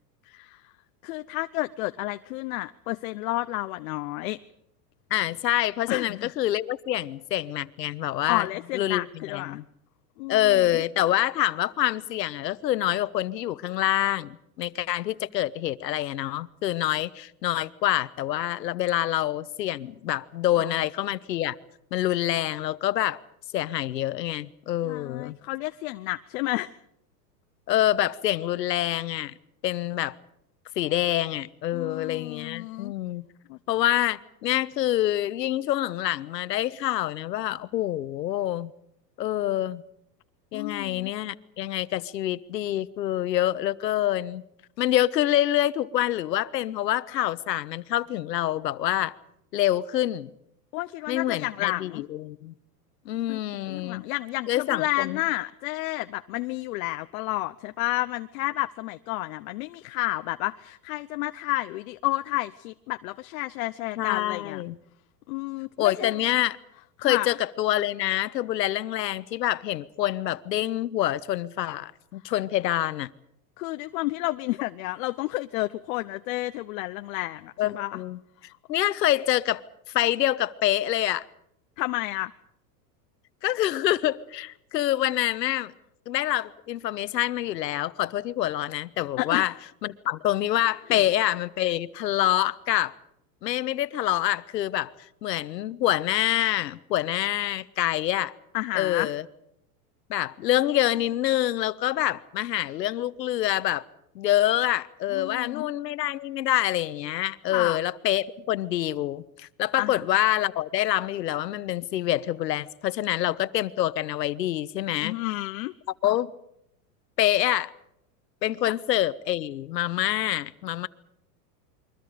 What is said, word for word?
คือถ้าเกิดเกิดอะไรขึ้นอ่ะเปอร์เซ็นต์รอดเราอะน้อยอ่าใช่เพราะฉะนั้นก็คือเรียกว่าเสี่ยงเสี่ยงหนักไงแบบว่าอ๋อเลขเสียงรุนหนักใช่แรงไหมอืเออมแต่ว่าถามว่าความเสี่ยงอ่ะก็คือน้อยกว่าคนที่อยู่ข้างล่างในการที่จะเกิดเหตุอะไรอะเนาะคือน้อยน้อยกว่าแต่ว่าเวลาเราเสี่ยงแบบโดอ๋อนอะไรเข้ามาทีอ่ะมันรุนแรงแล้วก็แบบเสียหายเยอะไงเออ ใช่เขาเรียกเสียงหนักใช่ไหมเออแบบเสียงรุนแรงอ่ะเป็นแบบสีแดงอ่ะเอออือะไรเงี้ยอืมมเพราะว่าเนี่ยคือยิ่งช่วงหลังๆมาได้ข่าวนะว่าโอ้โหเอออืยังไงเนี่ยมยังไงกับชีวิตดีคือเยอะเหลือเกินมันเยอะขึ้นเรื่อยๆทุกวันหรือว่าเป็นเพราะว่าข่าวสารมันเข้าถึงเราแบบว่าเร็วขึ้นอ้วนคิดว่าน่าจะไม่เหมือนอย่างหลัง อดีตเลยอืมันคิดว่าอย่างหลังมอย่างอย่างด้วยเทอร์บูสังคม แลนน่ะเจ๊แบบมันมีอยู่แล้วตลอดใช่ปะมันแค่แบบสมัยก่อนอ่ะมันไม่มีข่าวแบบว่าใครจะมาถ่ายวิดีโอถ่ายคลิปแบบแล้วก็แชร์แชร์แชร์ใชกันอะไรเงี้ย่อืมโอ้ไม่ใช่ยแต่เนี้ยเคยค่ะเจอกับตัวเลยนะเทอร์บูเลนแรงๆที่แบบเห็นคนแบบเด้งหัวชนฝาชนเพดานอ่ะคือด้วยความที่เราบินแบบเนี้ยเราต้องเคยเจอทุกคนนะเจ๊เทอร์บูแลนแรงๆอ่ะเอใช่ปะอเนี่ยเคยเจอกับไฟล์เดียวกับเป๊ะเลยอ่ะ ทำไมอ่ะก็คือคือวันนั้นน่ะได้รับอินโฟเมชันมาอยู่แล้วขอโทษที่หัวเร้อนนะแต่บอกว่ามันฝังตรงที่ว่าเป๊ะอ่ะมันไปทะเลาะกับไม่ไม่ได้ทะเลาะอ่ะคือแบบเหมือนหัวหน้าหัวหน้าไกด์อ่ะอาหาเออแบบเรื่องเยอะนิดนึงแล้วก็แบบมาหาเรื่องลูกเรือแบบเยอะอ่ะเอออืว่ามนู่นไม่ได้นี่ไม่ได้อะไรอย่างเงี้ยเออค่ะแล้วเป๊ะเป็นคนดีกู แล้วปราอ่ะกฏว่าเราได้รับมาอยู่แล้วว่ามันเป็น severe turbulence เพราะฉะนั้นเราก็เตรียมตัวกันเอาไว้ดีใช่ไหมอืมแล้วเป๊ะอ่ะเป็นคนเสิร์ฟไอ้มาม่ามาม่า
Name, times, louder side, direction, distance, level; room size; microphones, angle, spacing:
voice 1, 0.3-0.6 1.0-4.4 5.9-6.3 8.3-9.6 10.2-10.8 20.6-20.8 24.8-26.7 31.7-32.9 33.5-33.6 40.5-41.1 50.7-52.0 53.3-53.4 53.7-64.6 65.3-66.1 67.0-67.4 73.6-78.0 81.8-82.3 89.2-89.5 90.9-91.0 98.5-99.1 105.1-105.7 107.5-107.8 109.8-110.0 115.0-115.7, left 19 dB, 60° left, 0.9 m, -31 dB
voice 2, 5.1-8.5 8.7-9.0 9.3-9.6 10.3-21.5 21.9-23.2 23.5-25.4 27.7-29.3 29.6-30.1 30.8-33.2 33.7-38.7 39.2-39.8 40.5-44.4 44.8-49.1 49.5-50.3 51.1-52.5 53.0-54.0 54.5-55.2 64.0-64.8 65.8-66.6 67.0-73.1 77.6-78.2 78.7-79.6 79.9-81.2 83.4-85.7 86.1-89.5 89.8-92.9 93.4-94.9 95.2-98.3 98.7-99.2 100.1-103.8 104.1-115.1 116.0-116.3 117.2-117.7 118.4-120.9, left 13 dB, 85° left, 1.3 m, -26 dB
29.5 x 23.0 x 5.1 m
hypercardioid pair, 125°, 49 cm